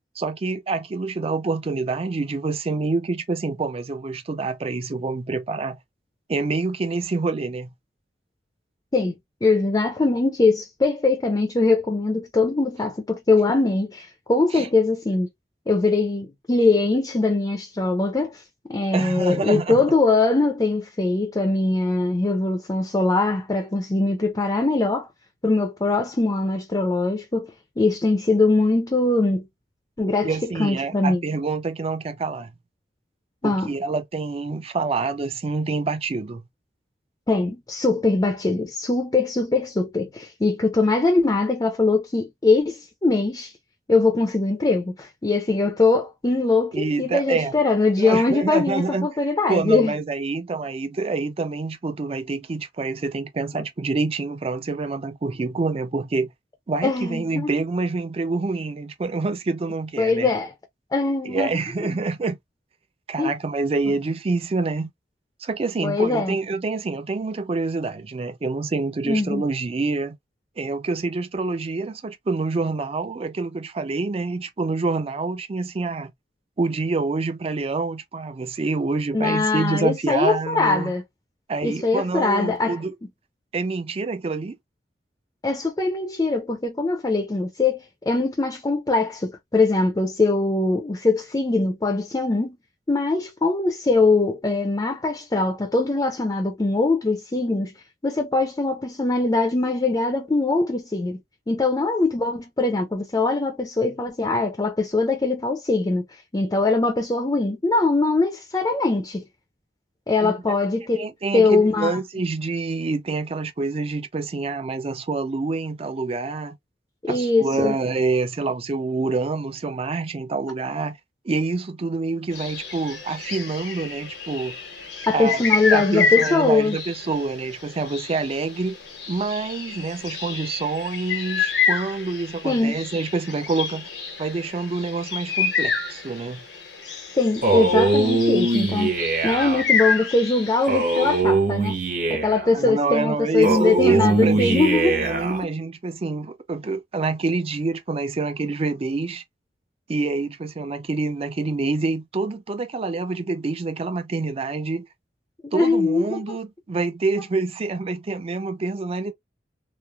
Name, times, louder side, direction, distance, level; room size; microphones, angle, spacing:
voice 1, 0.2-5.8 6.3-7.7 14.5-14.7 18.9-19.8 30.2-32.5 33.4-36.4 46.7-47.5 48.0-49.1 49.5-56.3 56.7-60.3 61.2-62.4 63.1-64.9 65.4-70.2 70.6-76.1 76.6-80.9 81.5-83.0 83.5-84.6 110.2-110.6 110.9-116.6 117.1-121.0 121.2-124.6 125.1-128.8 129.1-133.9 134.2-136.4 142.5-149.2 149.9-154.9 155.5-159.1, right 3 dB, 35° right, 0.4 m, -27 dB
voice 2, 9.4-15.3 15.7-18.4 18.7-25.1 25.4-27.5 27.8-29.5 30.0-31.2 33.4-33.7 37.3-43.5 43.9-49.9 56.8-57.5 60.0-60.5 60.9-61.6 61.9-62.0 63.2-63.3 65.8-66.4 69.0-69.4 79.1-81.0 81.6-82.8 85.4-92.6 92.9-97.7 98.0-101.2 101.5-109.2 110.1-111.0 111.3-112.0 117.0-117.8 125.1-126.8 132.4-132.8 137.1-139.0 139.2-141.8 142.1-145.0 155.5-156.4, left 3 dB, 20° left, 0.5 m, -22 dB
sound 1, 122.3-141.2, left 6 dB, 90° left, 1.0 m, -28 dB
Male speech man speaking, 137.4-139.6 140.7-142.5 143.4-145.4, right 3 dB, 50° right, 0.8 m, -21 dB
3.1 x 2.0 x 2.2 m
head